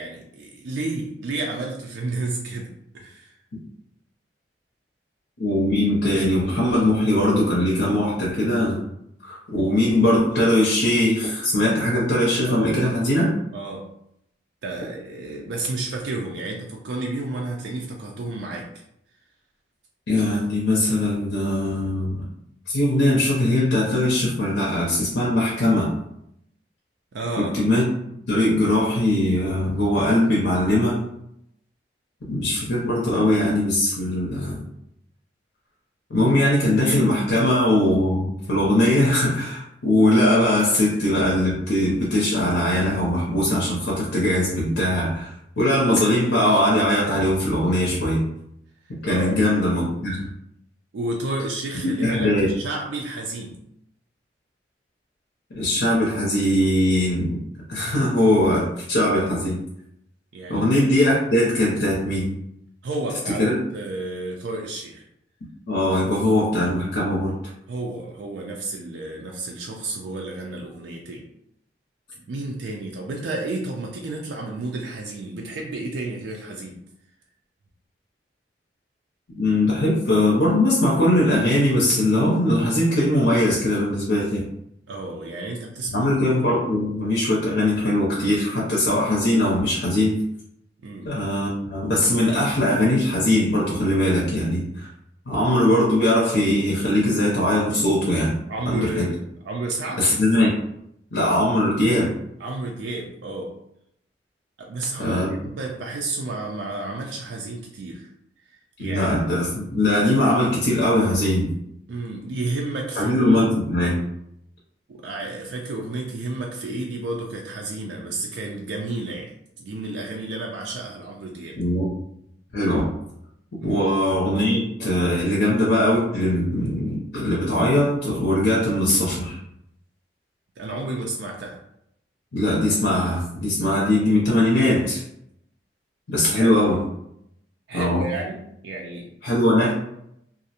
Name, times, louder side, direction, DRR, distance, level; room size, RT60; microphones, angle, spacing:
voice 1, 0.0-3.3 12.5-12.9 13.5-13.9 14.6-18.8 27.1-27.5 48.9-49.5 50.9-53.6 60.3-60.6 62.8-65.0 67.7-71.2 72.1-76.8 84.9-86.1 90.8-91.1 98.5-100.0 102.4-103.5 104.6-108.1 108.5-109.1 111.9-113.5 114.9-119.3 119.6-121.6 123.6-123.9 130.6-131.6 136.2-136.5 137.7-139.1, right 2 dB, 90° right, 0 dB, 0.4 m, -31 dB
voice 2, 5.4-8.8 9.2-13.3 20.1-22.2 22.7-25.9 27.4-27.8 28.3-31.0 32.3-34.6 36.1-48.2 49.0-50.3 51.8-52.5 55.5-57.4 57.7-59.6 60.5-62.3 63.4-63.6 65.7-67.3 79.3-84.5 85.9-90.2 91.0-94.9 95.3-98.3 98.7-99.1 100.0-100.5 101.1-102.1 105.0-105.4 108.8-111.5 113.0-114.0 121.6-121.9 122.5-122.9 123.6-129.4 132.3-135.0 136.1-136.8 137.7-138.0 139.2-139.7, left 1 dB, 80° left, -5 dB, 0.6 m, -20 dB
2.5 x 2.0 x 2.7 m, 0.76 s
head